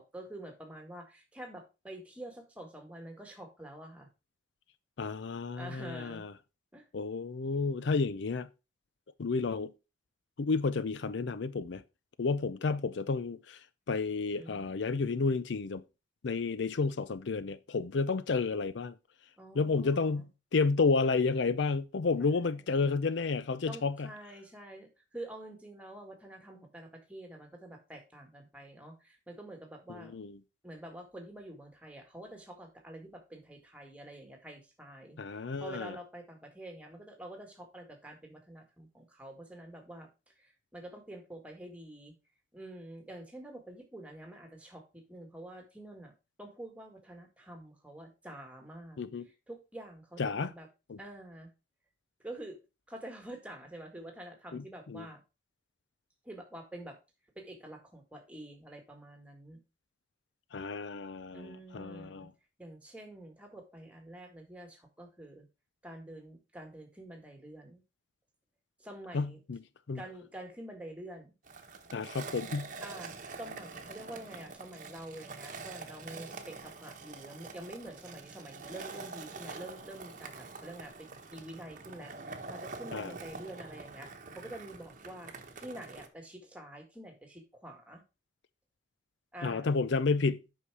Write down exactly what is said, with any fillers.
ก็คือเหมือนประมาณว่า แค่แบบไปเที่ยวสัก สองสาม วัน มันก็ช็อกแล้วอะค่ะ อา อะฮะ โอ้ ถ้าอย่างเงี้ย คุณอุ้ยลอง คุณอุ้ยพอจะมีคำแนะนำให้ผมไหม? เพราะว่าผม ถ้าผมจะต้องไป อ่า อืม ย้ายไปอยู่ที่นู่นจริง ๆ แบบใน ในช่วง สองสาม เดือนเนี่ย ผมจะต้องเจออะไรบ้าง? อ๋แล้วผมจะต้องอ เตรียมตัวอะไรยังไงบ้าง? เพราะผมอรู้ว่ามันเจอเขาา แน่ ๆ เขาจะชต้อง ็อกใอชะ ่ ๆ คือเอาจริง ๆ แล้วอะวัฒนธรรมของแต่ละประเทศอะ มันก็จะแบบแตกต่างกันไปเนาะ มันก็เหมือนกับแบบอืว่า ม เหมือนแบบว่าคนที่มาอยู่เมืองไทยอะ เขาก็จะช็อกกับอะไรที่แบบเป็นไทย ๆ อะไรอย่างเงี้ย ไทยสไตล์ อพอเวลาเราา ไปต่างประเทศ อย่างเงี้ย มันก็จะ เราก็จะช็อกอะไรกับการเป็นวัฒนธรรมของเขา เพราะฉะนั้นแบบว่า มันก็ต้องเตรียมตัวไปให้ดี อืม อย่างเช่น ถ้าแบบไปญี่ปุ่น อันเนี้ยมันอาจจะช็อกนิดหนึ่ง เพราะว่าที่นั่นน่ะ ต้องพูดว่าวัฒนธรรมเขาอะจ๋ามาก อือฮึ ทุกอย่างเขาจจ๋จะา? เป็นแบบ อืม อา ก็คือเข้าใจคำว่าจ๋าใช่ไหม? คือวัฒนธรรอมือ ที่แบบว่า อืม ที่แบบว่าเป็นแบบ เป็นเอกลักษณ์ของตัวเอง อะไรประมาณนั้น อา อือม า อย่างเช่น ถ้าเผื่อไปอันแรกเลยที่จะช็อก ก็คือการเดิน การเดินขึ้นบันไดเลื่อน สมัฮย ะ? อือ อืม การ การขึ้นบันไดเลื่อน อา ครับผม อา สมัย เขาเรียกว่ายังไงอะ สมัยเรา อย่างเงี้ย สมัยเรามีเตะตักหะอยู่ ยัง ยังไม่เหมือนสมัยนี้ สมัยนี้เริ่ม เริ่มดีขึ้นแล้ว เริ่ม เริ่มมีการแบบ เขาเรียกไง เป็นมีวินัยขึ้นแล้ว เราจะขึ้นบันไดเลื่อน อะไรอย่างเงี้ย เขาก็จะมีบอกว่า ที่ไหนอะจะชิดซ้าย ที่ไหนจะชิดขวา ออา ถ้าา ผมจำไม่ผิด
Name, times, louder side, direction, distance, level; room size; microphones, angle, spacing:
voice 1, 0.0-4.1 5.6-6.2 6.7-6.9 14.3-15.0 19.4-20.3 22.2-22.7 23.6-30.1 30.6-42.1 42.5-46.1 46.4-49.0 49.2-50.7 51.0-51.5 52.2-52.6 52.9-55.2 56.3-57.0 57.4-59.6 61.3-62.3 62.6-65.5 65.8-67.8 68.8-69.4 69.9-71.3 72.8-88.0 89.3-89.7, right 1 dB, 5° right, 1.8 m, -47 dB
voice 2, 5.0-6.3 6.9-8.5 9.2-9.7 10.4-11.8 12.2-13.6 13.9-15.8 16.2-18.9 19.5-24.1 29.9-30.4 35.2-36.0 49.0-49.3 50.2-50.5 50.9-51.0 54.5-55.1 60.5-62.3 69.1-69.6 69.9-70.0 71.9-72.7 82.9-83.1 89.4-90.4, left 4 dB, 65° left, 0.5 m, -31 dB
Skateboard, 71.4-86.1, right 3 dB, 40° right, 1.1 m, -46 dB
8.4 x 5.6 x 4.8 m
head